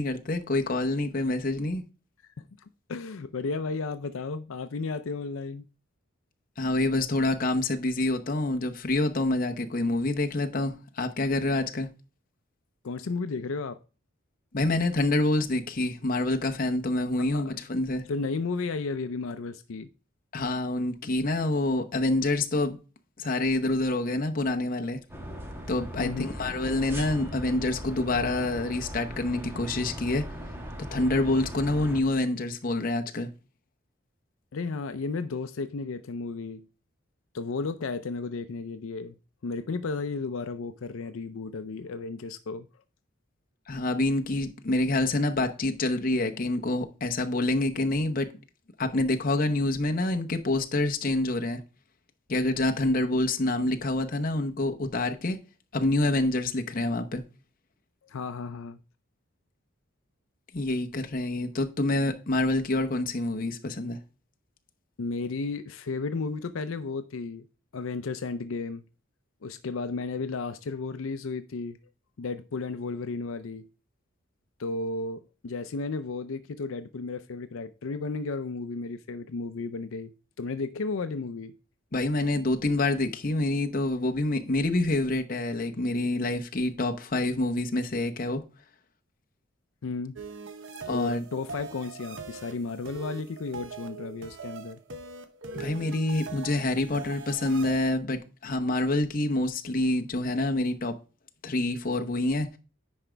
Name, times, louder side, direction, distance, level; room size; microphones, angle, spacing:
voice 1, 0.0-1.8 6.6-11.9 14.5-18.0 20.3-22.8 23.2-25.0 25.7-30.3 30.9-33.3 43.7-48.3 48.8-51.6 52.3-55.4 55.7-57.2 60.5-64.0 81.9-88.4 90.9-91.2 95.5-101.0 101.4-102.5, left 2 dB, 40° left, 0.9 m, -27 dB
voice 2, 2.9-5.6 12.8-13.8 17.3-17.5 18.1-19.9 26.0-26.3 34.5-36.7 37.3-39.2 39.4-42.7 58.0-58.8 65.0-67.5 67.7-68.8 69.4-71.8 72.2-73.7 74.6-81.6 89.8-90.2 90.9-94.8, left 4 dB, 75° left, 0.5 m, -33 dB
sound 1, 25.1-32.0, equal, 10° right, 1.2 m, -39 dB
sound 2, 90.2-97.8, right 4 dB, 65° right, 0.9 m, -42 dB
9.8 x 5.0 x 3.3 m
head